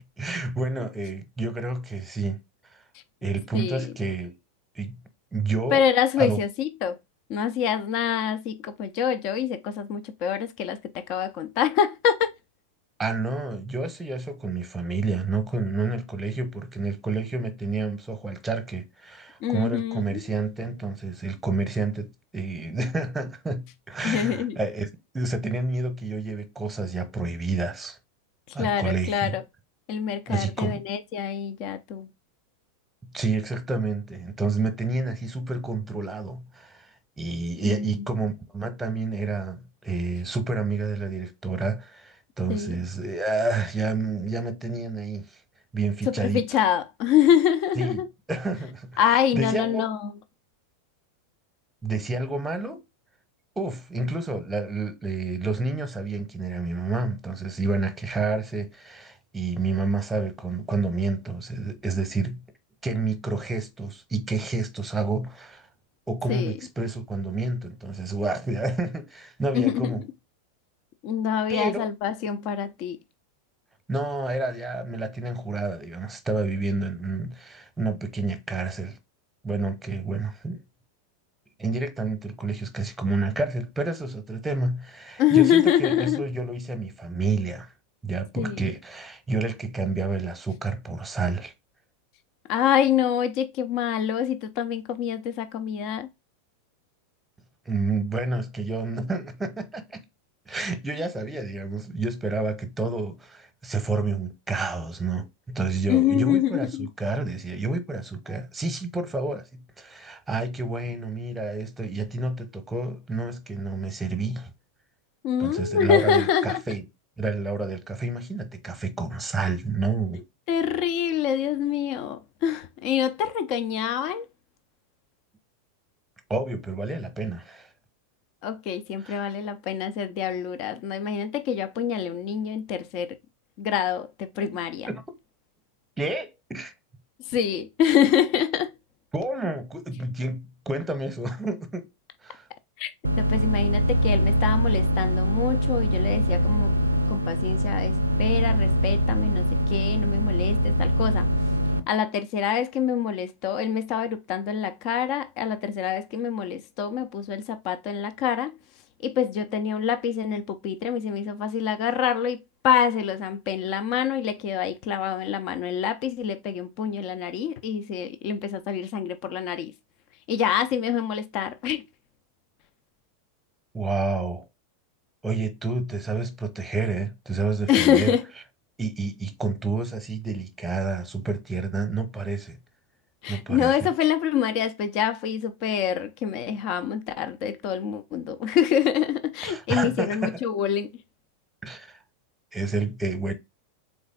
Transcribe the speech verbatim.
Bueno, eh, yo creo que sí. El punto es Sí, que eh, pero yo eras adopté. juiciosito. No hacías nada así como yo. Yo hice cosas mucho peores que las que te acabo de contar. Ah, no, yo hacía eso con mi familia, no, con, no en el colegio, porque en el colegio me tenían ojo al charque. Como era el Ujú. comerciante, entonces el comerciante, eh, eh, es- o sea, tenían miedo que yo lleve cosas ya prohibidas al Claro, colegio. claro. El Así mercader de como, Venecia y ya tú. sí, exactamente. Entonces me tenían así súper controlado. Y, y, y Mm, como mi mamá también era eh, súper amiga de la directora, sí, entonces eh, ah, ya, ya me tenían ahí bien súper fichadito. fichado. Sí. Ay, no, Decía no, algo, no. decía algo malo. Uf, incluso la- l- eh, los niños sabían quién era mi mamá, entonces iban a quejarse y mi mamá sabe con- cuando miento, o sea, es decir, qué microgestos y qué gestos hago o cómo me Sí. expreso cuando miento, entonces, guau, ya, no había cómo. No había Pero salvación para ti. no, era ya, me la tienen jurada, digamos, estaba viviendo en un- una pequeña cárcel. Bueno, que bueno, indirectamente el colegio es casi como una cárcel, pero eso es otro tema. Yo siento que eso yo lo hice a mi familia, ya, porque Sí. yo era el que cambiaba el azúcar por sal. Ay, no, oye, qué malo. Si tú también comías de esa comida. Mm, Bueno, es que yo no- yo ya sabía, digamos, yo esperaba que todo se forme un caos, ¿no? Entonces yo, yo voy por azúcar, decía, yo voy por azúcar. Sí, sí, por favor, así. Ay, qué bueno, mira esto. Y a ti no te tocó, no es que no me serví. Mm. Entonces, en la hora del café, era la hora del café, imagínate, café con sal, ¿no? Terrible, Dios mío. ¿Y no te regañaban? Obvio, pero valía la pena. Ok, siempre vale la pena hacer diabluras. No, imagínate que yo apuñalé a un niño en tercer grado de primaria. ¿Qué? Sí. ¿Cómo? Cu- ¿Quién? Cuéntame eso. No, pues imagínate que él me estaba molestando mucho y yo le decía como con paciencia, espera, respétame, no sé qué, no me molestes, tal cosa. A la tercera vez que me molestó, él me estaba eruptando en la cara, a la tercera vez que me molestó, me puso el zapato en la cara y pues yo tenía un lápiz en el pupitre, a mí se me hizo fácil agarrarlo y pa, se lo zampé en la mano y le quedó ahí clavado en la mano el lápiz y le pegué un puño en la nariz y se le empezó a salir sangre por la nariz. Y ya así me dejó de molestar. Wow. Oye, tú te sabes proteger, ¿eh? Te sabes defender. Y, y, y con tu voz así delicada, súper tierna, no parece, no No, eso parece. fue en la primaria, después ya fui súper que me dejaba montar de todo el mundo. Y me hicieron mucho bullying. Es el, eh, bueno.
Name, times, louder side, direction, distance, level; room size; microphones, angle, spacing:
voice 1, 0.0-2.4 3.2-4.3 4.7-5.0 5.3-5.8 6.2-6.4 13.0-24.9 25.1-28.0 28.5-29.3 30.3-30.8 33.1-36.9 37.2-45.3 45.7-46.5 47.8-48.0 48.3-49.0 49.3-49.9 51.8-52.8 53.6-62.4 62.8-65.6 66.1-70.0 71.5-71.9 73.9-79.0 79.4-80.6 81.6-87.7 88.0-91.5 97.7-100.0 100.5-106.7 107.0-114.5 115.4-116.8 117.2-120.2 126.3-127.7 129.0-129.3 134.9-135.0 136.0-136.7 139.1-141.9 142.2-142.5 173.7-174.4 175.2-178.1 178.8-182.6 183.3-183.7 189.4-190.4 191.6-192.0 192.5-193.3, right 3 dB, 10° right, 0.9 m, -29 dB
voice 2, 3.5-3.9 5.7-7.0 7.3-12.3 19.4-20.2 24.0-24.6 28.5-29.4 29.9-32.1 37.6-38.0 42.5-42.8 46.1-48.1 49.0-50.1 66.3-66.6 69.5-69.9 71.0-73.0 85.2-86.2 88.4-88.7 92.5-96.1 105.9-106.9 115.2-116.6 120.5-124.3 128.4-133.2 133.6-134.9 137.3-138.7 142.8-142.9 143.2-146.7 147.1-151.3 151.9-158.6 159.0-169.7 170.3-171.8 177.7-178.2 183.2-190.9, left 9 dB, 40° left, 0.5 m, -25 dB
sound 1, 143.0-151.8, equal, 80° right, 0.4 m, -22 dB
3.9 x 3.5 x 3.8 m
figure-of-eight pair, 90°, 0 cm